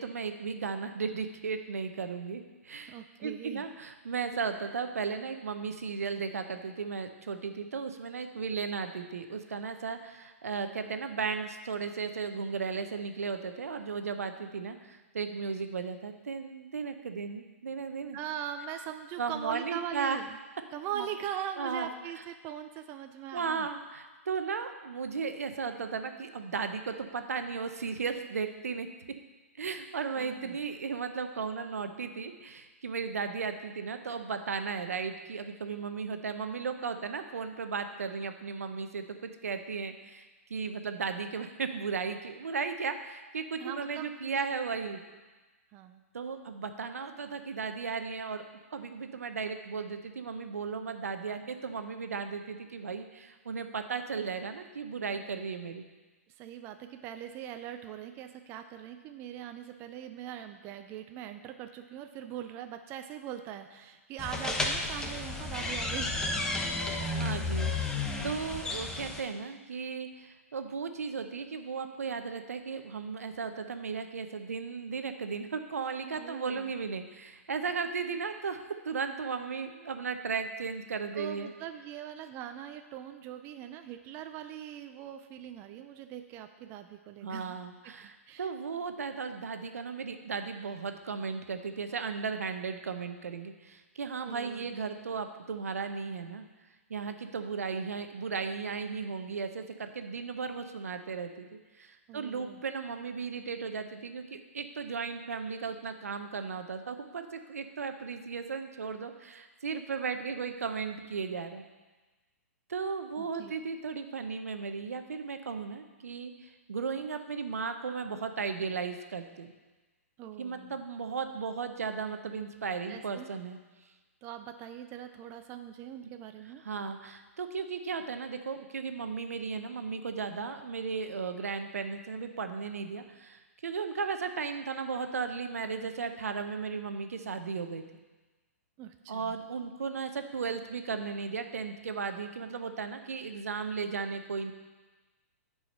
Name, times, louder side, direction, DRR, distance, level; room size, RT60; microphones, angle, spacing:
voice 1, 0.0-3.0 3.2-18.2 19.2-20.2 20.9-21.1 21.6-21.9 23.3-28.9 29.6-45.0 46.1-48.4 48.7-55.8 67.2-67.7 68.2-78.6 78.8-81.5 87.2-96.4 96.9-101.5 101.8-111.6 112.7-119.5 120.4-123.6 126.6-137.8 139.1-144.5, right 5 dB, 75° right, 8 dB, 0.7 m, -35 dB
voice 2, 2.8-3.7 18.1-20.4 20.7-23.7 30.2-30.6 43.6-44.5 45.7-46.0 56.4-66.2 76.2-76.7 81.1-87.6 87.8-88.5 94.2-94.8 102.1-102.6 113.2-113.5 120.2-120.8 122.9-123.3 124.2-126.6 138.8-139.4, right 10 dB, 25° right, 8 dB, 0.4 m, -41 dB
sound 1, 64.2-69.2, left 2 dB, 10° left, 0.8 m, -32 dB
8.3 x 4.8 x 5.4 m, 1.2 s
hypercardioid pair, 125°, 8 cm